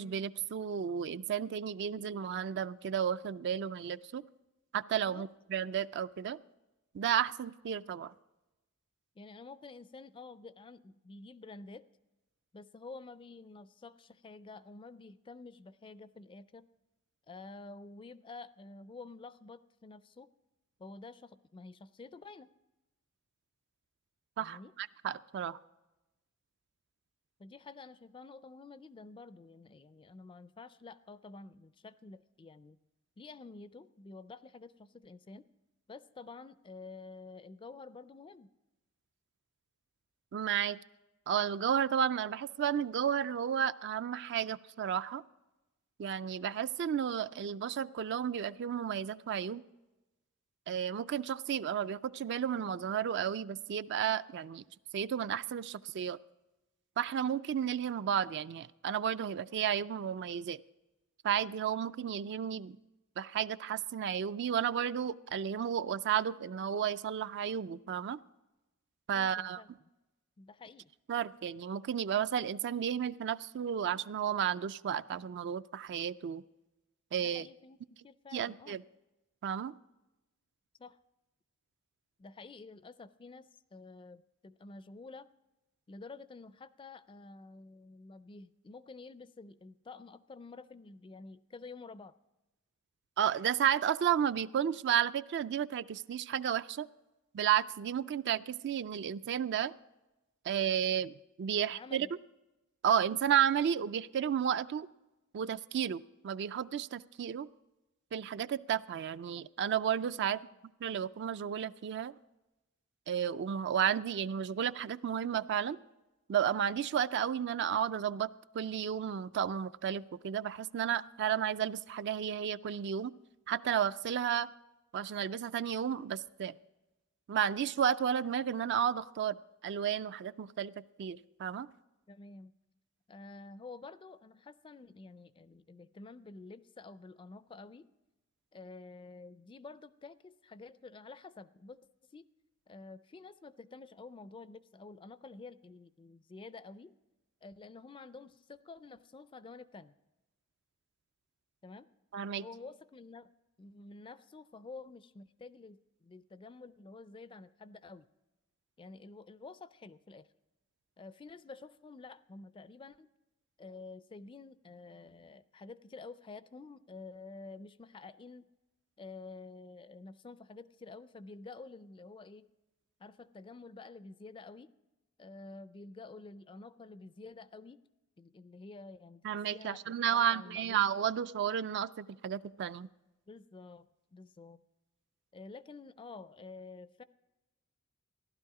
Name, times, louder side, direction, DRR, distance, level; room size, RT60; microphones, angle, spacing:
voice 1, 0.0-4.2 4.7-6.4 6.9-8.1 24.4-25.6 40.3-40.8 41.3-45.2 46.0-49.6 50.7-54.6 54.9-56.2 57.0-60.6 61.2-62.8 63.2-68.2 69.1-69.6 71.1-76.4 77.1-77.5 78.3-78.8 79.4-79.7 93.2-96.9 97.3-99.7 100.4-102.1 102.8-104.9 105.3-107.5 108.1-110.4 110.8-112.1 113.1-115.8 116.3-123.1 123.5-124.5 124.9-126.6 127.3-129.4 129.6-131.7 152.1-152.5 179.2-182.9, right 9 dB, 55° right, 15 dB, 0.3 m, -32 dB
voice 2, 9.2-11.9 12.5-16.7 17.3-20.3 20.8-22.5 24.4-24.7 27.4-32.8 33.2-35.5 35.9-38.5 69.1-69.7 70.4-70.9 77.2-78.8 80.8-81.0 82.2-85.3 85.9-92.1 101.7-102.1 110.2-110.6 132.1-132.5 133.1-137.9 138.5-141.8 142.1-142.3 142.7-146.9 147.4-149.9 151.6-151.9 152.4-153.3 153.6-158.1 158.8-160.3 161.0-163.1 163.6-168.5 169.0-172.5 173.0-174.7 175.2-177.8 178.2-179.2 179.5-180.8 183.3-184.6 185.3-187.0, left 3 dB, 25° left, 16 dB, 0.3 m, -50 dB
15.5 x 12.0 x 4.8 m, 1.0 s
head